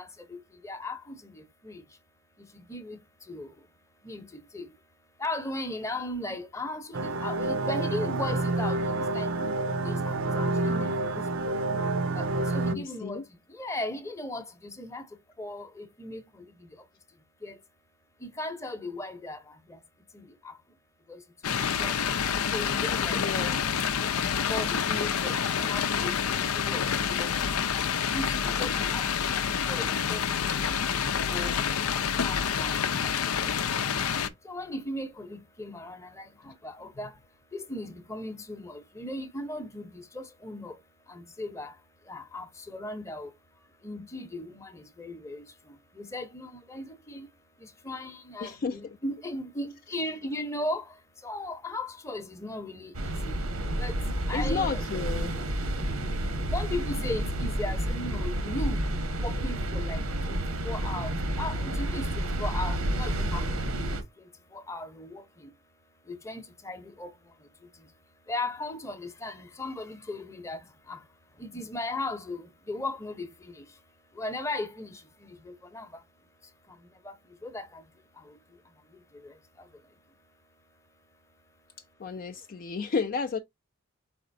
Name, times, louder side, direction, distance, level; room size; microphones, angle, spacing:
voice 1, 0.0-1.8 2.7-3.0 3.3-3.5 4.0-4.3 4.5-4.7 5.2-9.5 9.8-11.6 12.1-13.2 13.5-15.1 15.4-16.7 17.4-17.5 18.2-19.8 20.1-20.5 21.1-21.2 21.8-21.9 22.5-23.3 24.5-27.8 28.1-30.3 30.6-30.7 31.3-31.6 32.0-33.1 33.4-33.8 34.4-37.1 37.5-40.8 41.1-41.7 42.1-43.3 43.8-45.4 45.9-47.3 47.6-50.9 51.2-53.4 53.8-54.0 54.3-54.8 56.5-58.8 59.2-63.4 63.8-64.0 64.5-65.5 66.1-67.1 68.3-70.6 70.9-71.0 71.4-73.6 74.2-75.0 75.4-75.9 77.0-77.1 77.4-77.8 78.2-78.3 79.2-79.3, left 1 dB, 15° left, 0.8 m, -37 dB
sound 1, 6.9-12.8, right 2 dB, 60° right, 0.6 m, -28 dB
voice 2, 12.7-13.3 23.1-23.6 48.4-49.0 54.3-55.4 56.0-56.1 82.0-83.4, left 5 dB, 40° left, 0.4 m, -32 dB
sound 2, 21.4-34.3, left 7 dB, 90° left, 0.6 m, -28 dB
sound 3, 52.9-64.0, right 1 dB, 90° right, 1.2 m, -30 dB
4.8 x 4.2 x 2.6 m
head